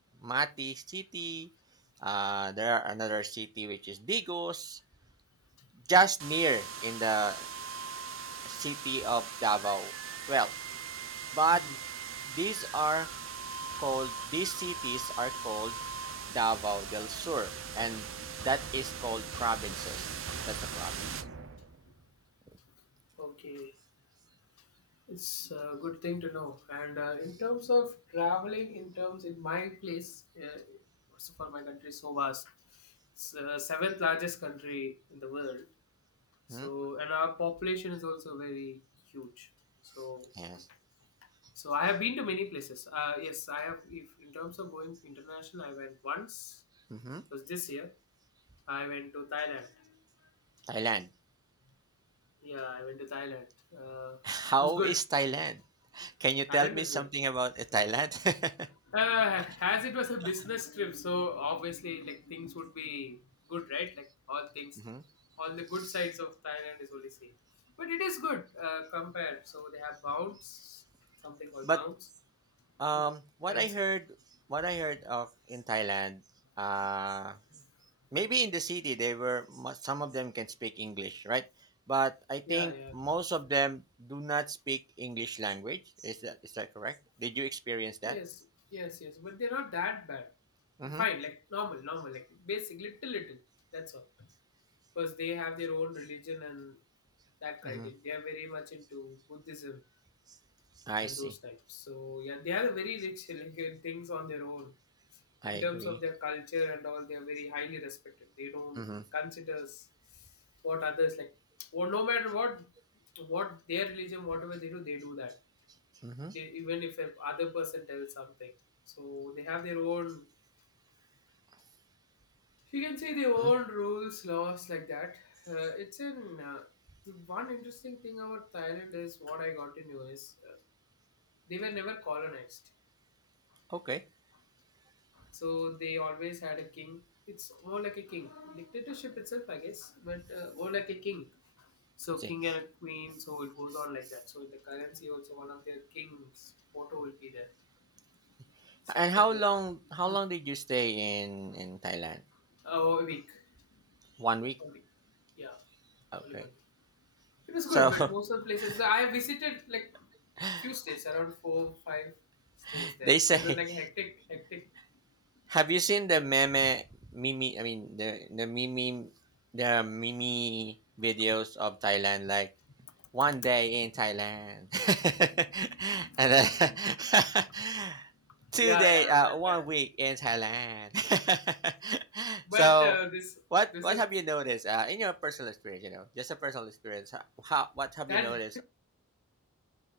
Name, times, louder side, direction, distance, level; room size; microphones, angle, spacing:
voice 1, 0.2-1.5 2.0-4.8 5.9-7.5 8.4-9.9 10.3-10.5 11.3-11.6 12.3-13.1 13.8-15.8 16.3-17.5 17.7-18.1 18.4-20.1 20.5-21.0 36.5-36.7 40.3-40.6 46.9-47.2 50.7-51.1 54.2-55.6 55.9-58.7 64.9-65.0 71.6-71.8 72.8-74.0 74.5-76.2 76.6-77.4 78.1-81.4 81.9-86.9 87.2-88.2 90.8-91.0 97.6-97.9 100.9-101.3 105.4-105.9 108.8-109.0 116.0-116.3 133.7-134.0 142.2-142.3 148.9-152.2 154.2-154.5 156.1-156.5 157.7-158.1 158.6-158.7 160.4-160.7 162.6-163.8 165.5-166.8 167.1-169.1 169.5-172.5 173.1-178.1 178.5-182.9 183.5-188.6, right 4 dB, 20° right, 0.5 m, -31 dB
sound 1, 6.2-22.0, right 6 dB, 65° right, 0.8 m, -40 dB
voice 2, 23.2-23.7 25.1-30.8 31.2-32.5 33.2-35.7 36.5-38.8 39.1-39.5 40.0-40.3 40.5-40.6 41.6-46.6 47.3-47.9 48.7-50.0 52.4-54.2 54.6-55.0 56.5-57.1 58.9-63.2 63.5-64.8 65.4-67.3 67.8-70.8 71.2-71.9 72.9-73.1 73.5-73.7 82.5-82.9 88.1-88.4 88.7-90.3 90.8-93.4 93.7-94.3 95.0-96.8 97.4-99.8 101.0-104.7 105.5-108.8 109.1-109.8 110.6-111.3 111.6-112.7 113.1-115.4 116.3-118.5 118.9-120.3 122.7-126.7 127.1-130.6 131.5-132.6 135.3-141.3 142.0-147.5 148.9-149.4 150.1-150.2 152.6-153.4 154.6-154.7 155.4-155.6 156.2-156.5 157.5-160.1 160.6-162.2 162.7-164.7 176.0-176.1 178.6-179.6 182.5-183.3 183.7-184.0 188.1-188.6, left 5 dB, 80° left, 0.8 m, -36 dB
6.8 x 5.1 x 4.0 m
head